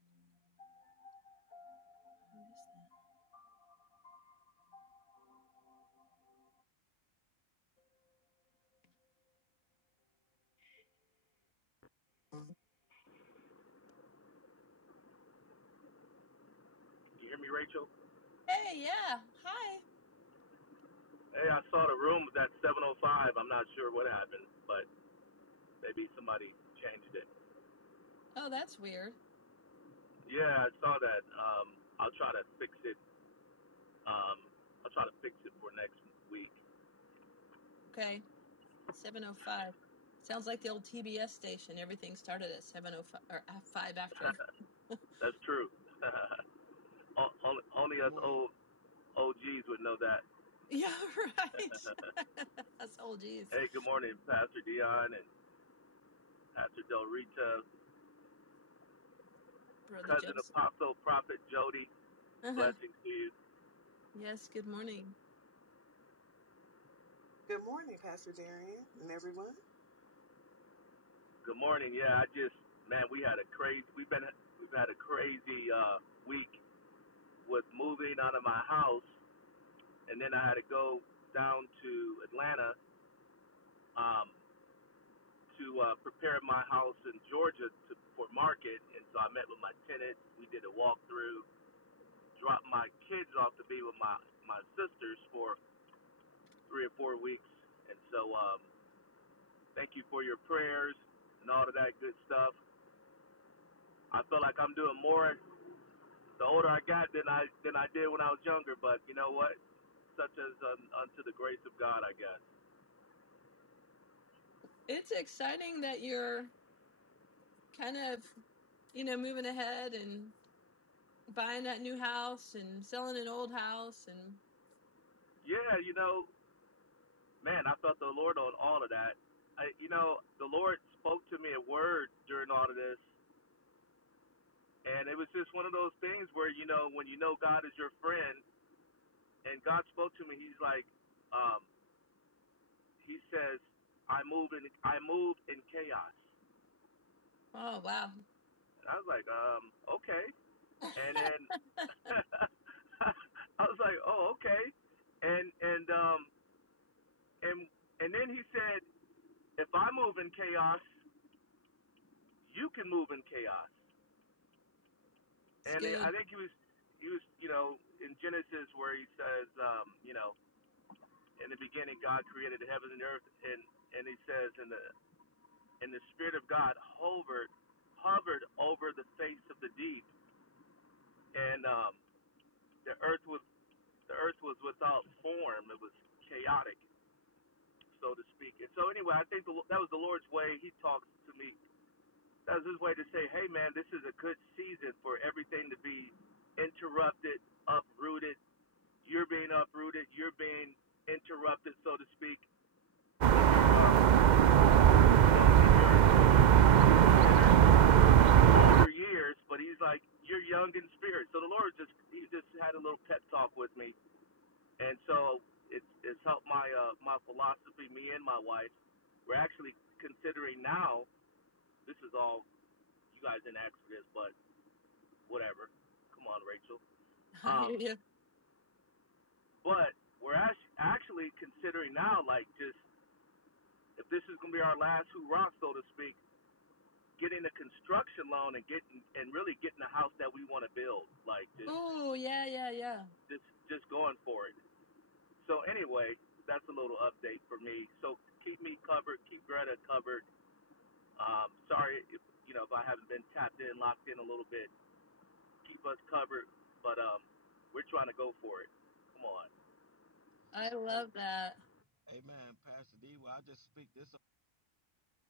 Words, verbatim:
Who is that? You hear me, Rachel? Hey, yeah. Hi. Hey, I saw the room was at seven oh five. I'm not sure what happened, but maybe somebody changed it. Oh, that's weird. Yeah, I saw that. Um, I'll try to fix it. Um, I'll try to fix it for next week. Okay. seven oh five. Sounds like the old T B S station. Everything started at seven oh five or five after. That's true. only, only us old O Gs would know that. Yeah, right. Us old Gs. Hey, good morning, Pastor Dion and Pastor Del Rita, Brother Cousin Joseph. Apostle Prophet Jody. Uh-huh. Blessings to you. Yes, good morning. Good morning, Pastor Darian and everyone. Good morning. Yeah, I just, man, we had a crazy, we've been, we've had a crazy uh, week with moving out of my house, and then I had to go down to Atlanta um, to uh, prepare my house in Georgia to, for market, and so I met with my tenants. We did a walkthrough, dropped my kids off to be with my, my sisters for three or four weeks, and so um, thank you for your prayers and all of that good stuff. I feel like I'm doing more the older I got than I than I did when I was younger, but you know what? Such as um, unto the grace of God, I guess. It's exciting that you're kind of, you know, moving ahead and buying that new house and selling an old house. And yeah, you know, man, I felt the Lord on all of that. I, you know, the Lord spoke to me a word during all of this. And it was just one of those things where, you know, when you know God is your friend, and God spoke to me, he's like, um, he says, I moved in, I moved in chaos. Oh, wow. And I was like, um, okay. And then I was like, oh, okay. And, and, um, and, and then he said, if I move in chaos, you can move in chaos. And it, I think he was, he was, you know, in Genesis where he says, um, you know, in the beginning God created the heavens and the earth, and, and he says, in the, and the Spirit of God hovered, hovered over the face of the deep, and um, the earth was, the earth was without form; it was chaotic, so to speak. And so, anyway, I think the, that was the Lord's way. He talks to me. That was his way to say, hey, man, this is a good season for everything to be interrupted, uprooted. You're being uprooted. You're being interrupted, so to speak. For years, but he's like, you're young in spirit. So the Lord just, he just had a little pep talk with me. And so it's, it's helped my, uh, my philosophy, me and my wife. We're actually considering now, this is all, you guys didn't ask for this, but whatever. Come on, Rachel. Um, yeah. But we're actually considering now, like, just, if this is going to be our last hoorah, so to speak, getting a construction loan and getting, and really getting the house that we want to build. Like, oh, yeah, yeah, yeah. Just, just going for it. So anyway, that's a little update for me. So keep me covered, keep Greta covered. Um, sorry if, you know, if I haven't been tapped in, locked in a little bit. Keep us covered, but um, we're trying to go for it. Come on. I love that. Amen, Pastor D. Well, I just speak this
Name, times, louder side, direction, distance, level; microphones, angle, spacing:
voice 1, 0.6-3.0 3.3-3.8 4.0-4.3 4.7-5.9 10.6-10.8 12.3-12.5 12.9-13.0 18.5-19.8 28.4-29.1 37.9-38.3 38.9-39.7 40.2-44.4 44.9-45.2 50.7-51.9 52.2-52.5 52.8-53.9 59.9-60.3 62.4-62.7 64.1-65.1 114.9-116.5 117.7-118.3 118.9-120.3 121.3-124.4 147.5-148.2 150.8-152.2 165.6-166.1 227.3-228.0 241.7-243.1 260.5-261.6, left 4 dB, 90° left, 3.3 m, -42 dB
voice 2, 17.2-17.9 21.3-24.9 25.8-27.2 30.3-31.7 32.0-32.9 34.0-34.4 34.9-35.3 35.6-35.9 36.3-36.5 39.4-39.5 44.1-44.3 45.2-45.7 46.0-46.4 47.2-48.5 49.1-50.2 52.0-52.1 53.5-55.2 56.5-57.6 60.0-61.9 62.6-62.7 63.0-63.3 71.4-72.5 72.9-74.3 74.6-76.0 76.3-76.5 77.5-79.0 80.1-81.0 81.3-82.7 83.9-84.3 85.5-87.7 88.2-91.4 92.4-95.6 96.7-97.4 98.1-98.6 99.8-101.0 101.4-102.5 104.1-105.8 106.4-109.6 110.2-111.1 111.4-112.4 125.4-126.3 127.4-129.1 129.6-130.8 131.0-133.0 134.8-138.4 139.4-140.8 141.3-141.6 143.1-143.6 144.1-146.1 148.8-150.3 151.0-151.4 152.1-154.7 155.2-156.3 157.4-157.7 158.0-158.8 159.6-160.8 162.5-163.7 165.6-166.5 167.0-170.3 171.4-173.6 173.9-174.9 175.8-177.5 178.0-178.9 179.2-179.4 179.6-180.0 181.3-181.9 182.9-183.4 184.1-185.8 186.3-186.7 188.0-188.1 188.4-191.0 191.4-191.5 192.5-196.1 196.6-197.4 197.7-198.3 199.1-200.7 201.1-202.4 203.3-204.0 205.2-206.5 206.8-207.5 208.5-211.9 212.1-213.9 214.8-215.4 215.7-218.7 219.3-219.7 220.0-221.0 222.1-222.4 223.2-224.3 225.3-225.7 226.2-226.8 227.4-227.7 229.6-229.9 230.2-232.7 234.1-236.1 237.2-238.8 239.1-241.7 243.3-243.4 243.7-244.5 245.5-246.2 246.5-248.2 248.5-250.2 251.2-252.2 252.5-254.7 255.6-256.4 256.8-257.2 257.7-258.7 259.2-259.5, left 3 dB, 10° left, 1.2 m, -36 dB
voice 3, 48.0-48.4 260.9-261.0 262.1-264.2, equal, 10° right, 3.4 m, -51 dB
voice 4, 67.5-69.6, right 2 dB, 35° right, 3.9 m, -46 dB
sound 1, 203.2-208.9, right 9 dB, 60° right, 0.4 m, -21 dB
omnidirectional pair, 1.4 m